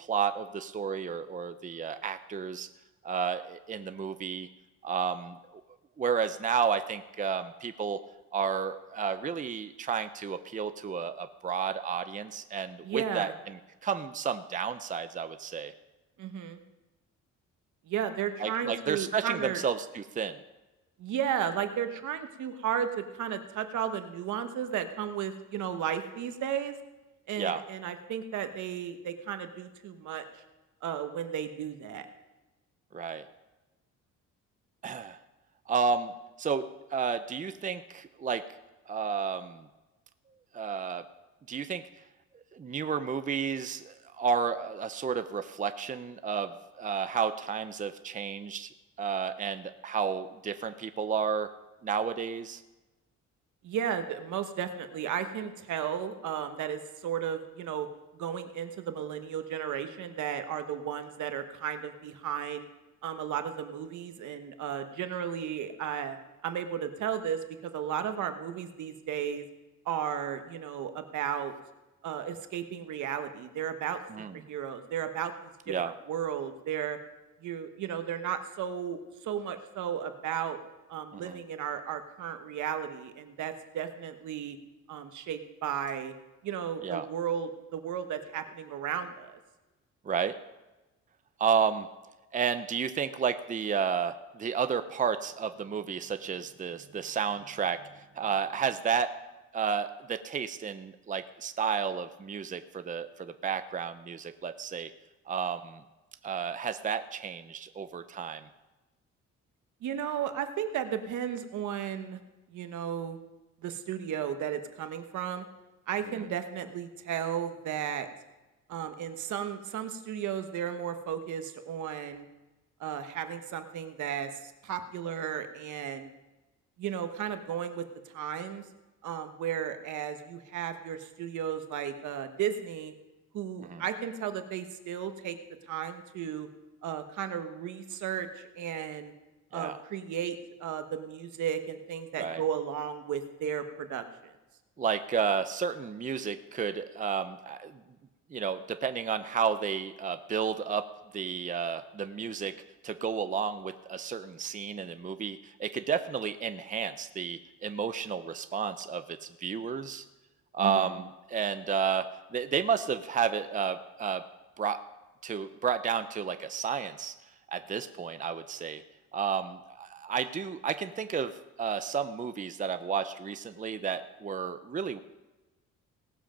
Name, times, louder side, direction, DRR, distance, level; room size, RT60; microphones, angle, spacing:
voice 1, 0.0-2.7 3.0-4.5 4.8-5.4 6.0-8.0 8.3-15.7 18.4-20.4 27.4-27.6 32.9-33.2 34.8-35.2 35.7-36.1 36.4-38.4 38.9-39.7 40.5-41.0 41.5-41.8 42.5-48.7 49.0-51.5 51.8-52.6 74.1-74.3 75.7-75.9 81.1-81.4 86.8-87.1 90.1-90.4 91.4-91.9 92.3-99.1 99.5-104.9 105.3-105.8 106.2-108.5 133.6-133.8 139.5-139.8 142.2-142.4 144.8-147.8 148.3-150.9 151.1-152.5 152.8-160.0 160.5-164.2 164.6-164.8 165.2-167.1 167.5-168.8 169.1-171.3 171.6-175.0, right 6 dB, 25° right, 10 dB, 0.6 m, -31 dB
voice 2, 12.8-13.3 16.2-16.6 17.9-19.6 21.0-26.7 27.3-30.4 30.8-32.1 53.6-57.9 58.1-62.7 63.0-66.2 66.4-69.4 69.8-71.5 72.0-74.0 74.3-77.0 77.4-80.6 80.9-84.6 84.9-86.1 86.4-89.4 109.8-112.2 112.5-113.2 113.6-115.4 115.9-118.1 118.7-122.3 122.8-126.1 126.8-128.6 129.0-132.9 133.3-135.4 135.7-136.5 136.8-139.1 139.5-144.3 160.6-161.0, right 9 dB, 75° right, 8 dB, 1.2 m, -34 dB
18.0 x 7.4 x 5.2 m, 1.1 s
cardioid pair, 90°, 30 cm